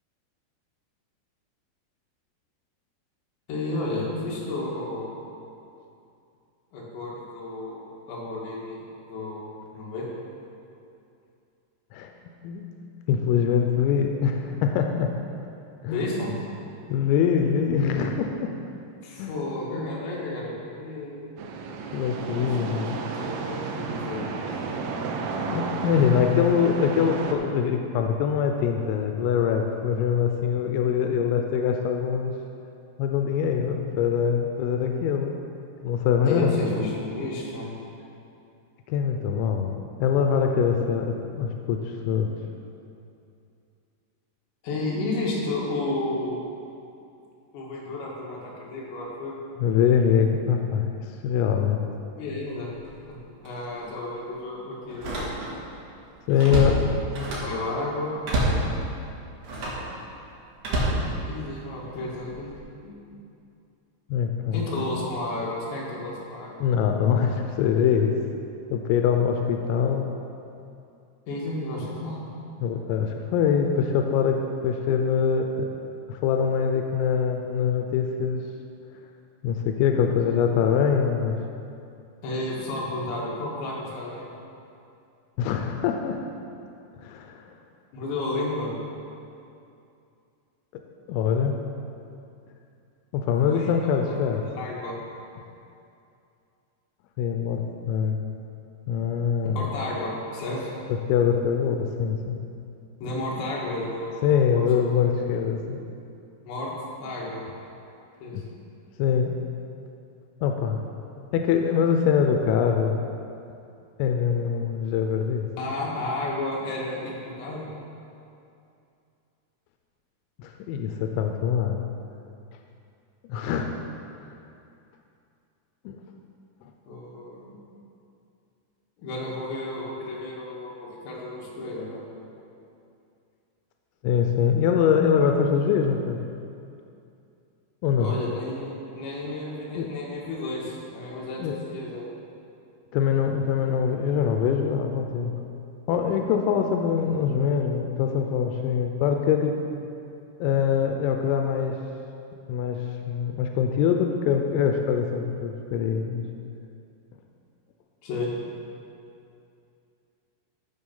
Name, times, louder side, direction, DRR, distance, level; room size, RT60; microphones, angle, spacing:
voice 1, 3.5-5.2 6.7-10.1 15.9-16.3 19.0-21.3 22.4-24.5 36.2-37.7 44.6-46.5 47.5-49.4 52.2-52.7 53.1-53.2 53.4-55.3 56.5-56.8 57.4-58.2 61.2-63.0 64.5-66.6 71.3-72.3 82.2-84.3 87.9-88.7 93.4-93.7 94.4-95.0 99.6-100.7 103.0-104.6 106.5-106.7 107.0-107.4 108.2-108.4 115.6-117.7 126.9-127.6 129.0-132.1 138.0-142.1 158.0-158.3, left 2 dB, 65° left, -5 dB, 4.0 m, -32 dB
voice 2, 13.1-15.1 15.8-16.0 16.9-18.5 19.2-19.3 21.9-23.0 25.3-32.3 33.0-35.4 35.8-36.5 38.9-39.7 40.0-42.3 49.6-50.8 51.2-51.9 56.3-56.7 64.1-64.6 66.6-68.2 68.7-70.1 72.6-75.7 76.1-78.4 79.4-81.4 85.4-86.2 87.0-87.5 91.1-91.6 93.1-94.4 97.2-98.4 98.9-99.7 100.9-102.4 104.2-105.8 108.3-108.4 109.0-109.3 110.4-110.8 111.3-113.0 114.0-115.5 120.4-121.8 123.3-123.7 125.9-126.0 134.0-136.2 137.8-138.1 139.8-139.9 141.4-141.6 142.9-145.3 145.9-149.6 150.4-151.8 152.5-156.3, left 7 dB, 90° left, 4 dB, 3.3 m, -23 dB
sound 1, 21.4-27.3, right 4 dB, 85° right, 3.3 m, -32 dB
Slam, 52.7-53.0 53.4-53.6 54.9-55.7 56.0-57.6 58.2-58.7 59.4-59.9 60.6-61.7 62.3-62.6, right 1 dB, 55° right, 2.5 m, -27 dB
13.5 x 6.3 x 5.5 m, 2.6 s
omnidirectional pair, 5.8 m